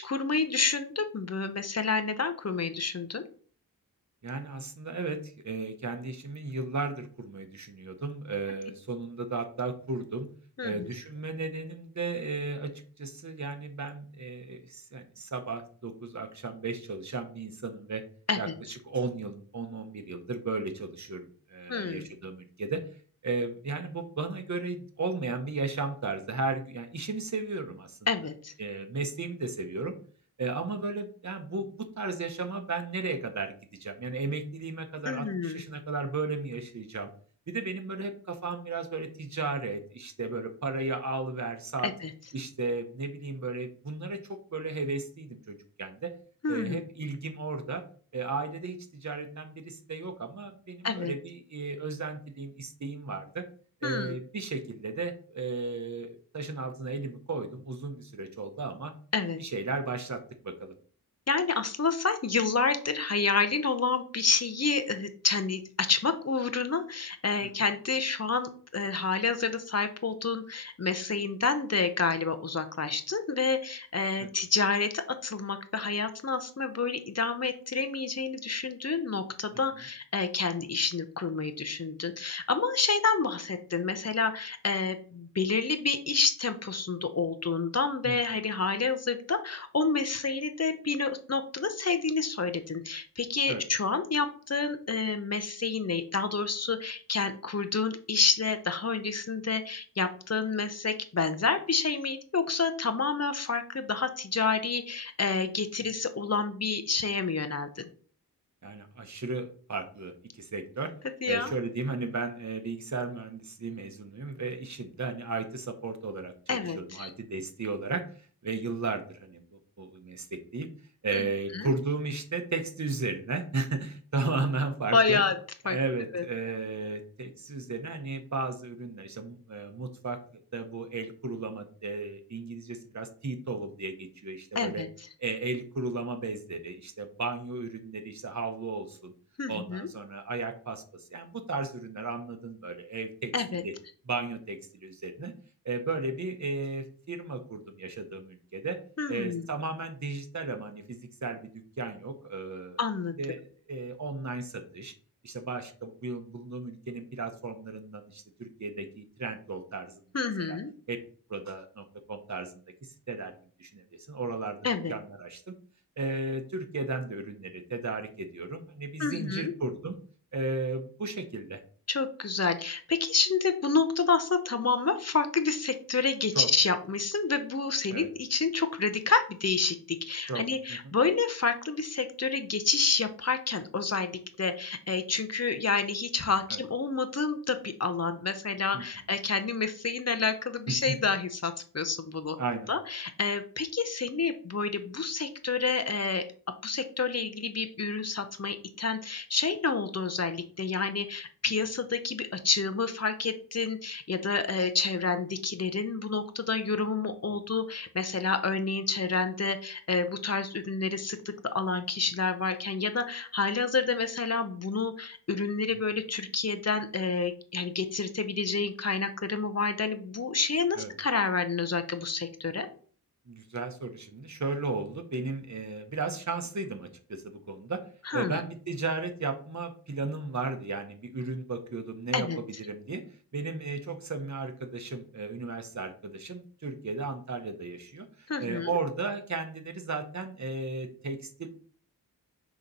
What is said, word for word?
Kurmayı düşündün mü? Mesela neden kurmayı düşündün? Yani, aslında evet, eee, kendi işimi yıllardır kurmayı düşünüyordum. Eee, sonunda da hatta kurdum. Hı Eee, hı. düşünme nedenim de, eee, açıkçası, yani, ben, eee, s hani, sabah dokuz akşam beş çalışan bir insanım ve Evet. yaklaşık on yıl, on on bir yıldır böyle çalışıyorum, eee, Hımm. yaşadığım ülkede. Eee, yani, bu bana göre olmayan bir yaşam tarzı. Her gün yani, işimi seviyorum aslında, Evet. eee, mesleğimi de seviyorum. Eee, ama böyle, yani, bu bu tarz yaşama ben nereye kadar gideceğim? Yani, emekliliğime kadar, altmış Hımm. yaşına kadar böyle mi yaşayacağım? Bir de benim böyle hep kafam biraz böyle ticaret, işte, böyle parayı al, ver, sat, Evet. işte, ne bileyim, böyle bunlara çok böyle hevesliydim çocukken de. Eee, Hımm. hep ilgim orada. Eee, ailede hiç ticaretten birisi de yok ama benim Evet. böyle bir, eee, özentiliğim, isteğim vardı. Hımm. Eee, bir şekilde de, eee, taşın altına elimi koydum. Uzun bir süreç oldu ama bir Evet. şeyler başlattık bakalım. Yani, aslında sen yıllardır hayalin olan bir şeyi, ııı, hani, açmak uğruna, Hı eee, hı. kendi şu an, eee, hâlihazırda sahip olduğun mesleğinden de galiba uzaklaştın ve, eee, Evet. ticarete atılmak ve hayatını aslında böyle idame ettiremeyeceğini düşündüğün Hı noktada, hı. eee, kendi işini kurmayı düşündün. Ama şeyden bahsettin mesela, eee, belirli bir iş temposunda olduğundan Hı ve, hı. hani, hâlihazırda o mesleğini de bir no noktada sevdiğini söyledin. Peki, Evet. şu an yaptığın, eee, mesleğinle, daha doğrusu ken kurduğun işle daha öncesinde yaptığın meslek benzer bir şey miydi yoksa tamamen farklı, daha ticari, eee, getirisi olan bir şeye mi yöneldin? Yani, aşırı farklı iki sektör. Hadi Eee, ya. şöyle diyeyim, hani, ben, eee, bilgisayar mühendisliği mezunuyum ve işimde, hani, I T support olarak çalışıyordum, Evet. I T desteği olarak ve yıllardır, hani, bu bu meslekteyim. Hı Eee, hı. kurduğum iş de tekstil üzerine. Tamamen farklı. Bayağı farklı, Evet, evet. eee, tekstil üzerine, hani, bazı ürünler, işte, m eee, mutfakta bu el kurulama, eee, İngilizcesi biraz tea towel diye geçiyor, işte, böyle, Evet. eee, el kurulama bezleri, işte, banyo ürünleri, işte, havlu olsun, Hı ondan hı. sonra ayak paspası, yani, bu tarz ürünler anladın, böyle, ev Evet. tekstili, banyo tekstili üzerine. Eee, böyle bir, eee, firma kurdum yaşadığım ülkede. Eee, Hımm. tamamen dijital ama, hani, fiziksel bir dükkân yok. Iıı, Anladım. ve, eee, online satış, işte, başka bu bulunduğum ülkenin platformlarından, işte, Türkiye'deki Trendyol tarzında Hı mesela, hı. hepsiburada nokta com tarzındaki siteler gibi düşünebilirsin. Oralarda Evet. dükkânlar açtım. Eee, Türkiye'den de ürünleri tedarik ediyorum. Hani, bir Hı zincir hı. kurdum. Eee, bu şekilde. Çok güzel. Peki, şimdi bu noktada aslında tamamen farklı bir sektöre Çok. geçiş yapmışsın ve bu senin Evet. için çok radikal bir değişiklik. Çok. Hani, Hı hı. böyle farklı bir sektöre geçiş yaparken özellikle, eee, çünkü, yani, hiç hâkim Evet. olmadığın da bir alan. Mesela, Hı hı. eee, kendi mesleğinle alakalı bir şey dahi satmıyorsun bu Aynen. noktada. Eee, peki, seni, böyle, bu sektöre, eee, a bu sektörle ilgili bir ürün satmaya iten şey ne oldu özellikle? Yani, Hı hı. piyasadaki bir açığı mı fark ettin ya da, eee, çevrendekilerin bu noktada yorumu mu oldu? Mesela örneğin çevrende, eee, bu tarz ürünleri sıklıkla alan kişiler varken ya da hâlihazırda mesela bunu ürünleri, Hı böyle, hı. Türkiye'den, eee, yani, getirtebileceğin kaynakların mı vardı? Hani, bu şeye nasıl Evet. karar verdin özellikle bu sektöre? Güzel soru şimdi. Şöyle oldu, benim, eee, biraz şanslıydım açıkçası bu konuda. Eee, Hımm. ben bir ticaret yapma planım vardı. Yani, bir ürün bakıyordum, ne Evet. yapabilirim diye. Benim, eee, çok samimi arkadaşım, eee, üniversite arkadaşım Türkiye'de, Antalya'da yaşıyor. Hı Eee, hı. orada kendileri zaten, eee, tekstil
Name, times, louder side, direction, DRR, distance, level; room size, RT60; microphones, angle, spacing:
voice 1, 0.0-3.2 10.6-10.9 18.3-18.4 21.7-22.1 28.1-28.5 35.1-35.6 41.8-42.1 46.4-46.8 50.8-51.1 53.8-54.2 59.1-59.4 61.3-107.9 111.2-111.5 116.5-117.1 121.1-121.3 121.5-121.7 124.9-125.4 125.7-125.8 126.1-126.2 134.5-134.9 139.4-139.9 143.3-143.6 149.0-149.5 152.8-153.2 160.1-160.7 164.6-164.9 169.0-169.5 171.9-192.4 192.7-196.3 196.6-222.7 228.1-228.4 232.1-232.4 238.3-238.7, left 4 dB, 40° left, 10 dB, 0.6 m, -29 dB
voice 2, 4.2-10.3 10.6-12.7 13.0-18.0 18.4-18.5 18.9-22.8 23.2-28.0 28.6-29.9 30.4-33.5 33.8-37.1 37.5-41.9 42.3-46.1 46.5-47.8 48.1-53.4 53.8-58.9 59.4-60.7 67.4-67.5 74.2-74.3 88.0-88.2 93.5-93.6 108.6-110.9 111.3-118.0 118.4-120.7 121.0-125.2 125.6-130.2 130.5-134.8 135.2-139.1 139.5-143.3 143.6-143.7 144.1-145.3 145.6-148.8 149.1-152.8 153.2-154.9 155.2-160.0 160.5-160.6 160.9-161.0 161.3-162.5 163.1-163.3 163.6-164.6 164.9-165.5 166.0-169.9 170.3-171.6 176.3-176.5 177.9-178.1 180.3-180.9 186.5-186.6 188.7-188.8 190.7-190.9 192.4-192.7 215.7-215.8 220.8-220.9 223.3-227.8 228.1-233.0 233.3-241.5, right 3 dB, 50° right, 8 dB, 0.9 m, -35 dB
6.4 x 3.0 x 5.3 m, 0.43 s
wide cardioid pair, 85°, 38 cm